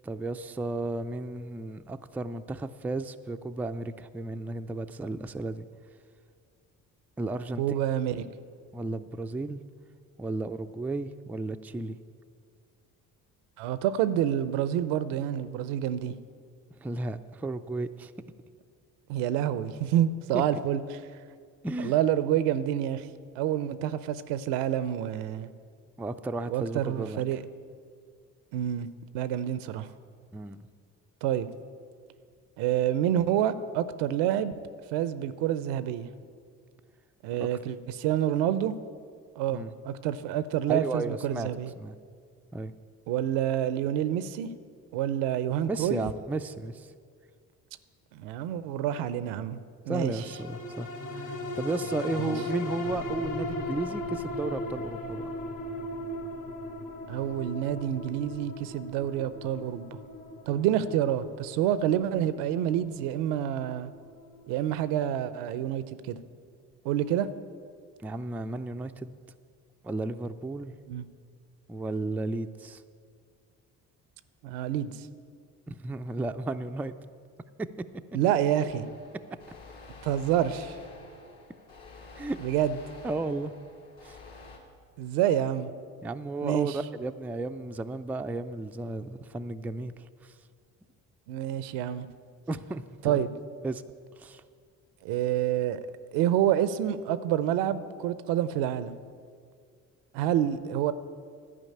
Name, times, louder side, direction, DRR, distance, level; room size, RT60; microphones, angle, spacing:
voice 1, 0.0-5.6 7.2-7.6 8.7-9.6 10.2-12.0 16.8-18.1 21.6-21.9 26.0-27.2 30.3-30.7 39.5-39.7 40.7-41.5 41.8-42.0 42.5-42.7 45.7-46.9 49.9-50.9 51.1-55.3 68.0-69.2 69.8-70.8 71.7-72.8 75.7-76.9 82.2-82.4 83.0-83.5 84.0-84.2 86.0-89.9 90.2-90.3 92.5-93.2 93.6-93.8 94.2-94.4, right 2 dB, 5° right, 8 dB, 0.3 m, -34 dB
voice 2, 7.6-8.2 13.6-16.1 19.1-20.8 21.8-23.1 23.4-25.5 26.5-27.4 28.5-28.9 29.1-29.9 31.2-31.5 32.6-34.5 34.9-36.1 37.2-38.7 39.4-41.7 43.1-44.5 44.9-46.0 48.1-50.2 52.2-52.3 57.1-59.9 60.5-63.9 64.5-66.2 66.8-67.3 70.9-71.0 74.4-75.1 78.1-78.9 80.0-80.8 82.4-82.8 85.0-85.7 86.4-86.8 91.3-92.1 93.0-93.3 95.0-95.9 96.1-99.0 100.1-100.9, right 11 dB, 80° right, 14 dB, 0.6 m, -28 dB
sound 1, 50.0-64.7 65.1-65.2, left 1 dB, 50° left, 2.0 m, -38 dB
Great Factory Alarm, 78.7-84.6, left 3 dB, 65° left, 2.3 m, -49 dB
11.0 x 5.1 x 8.5 m, 2.1 s
hypercardioid pair, 60°, 41 cm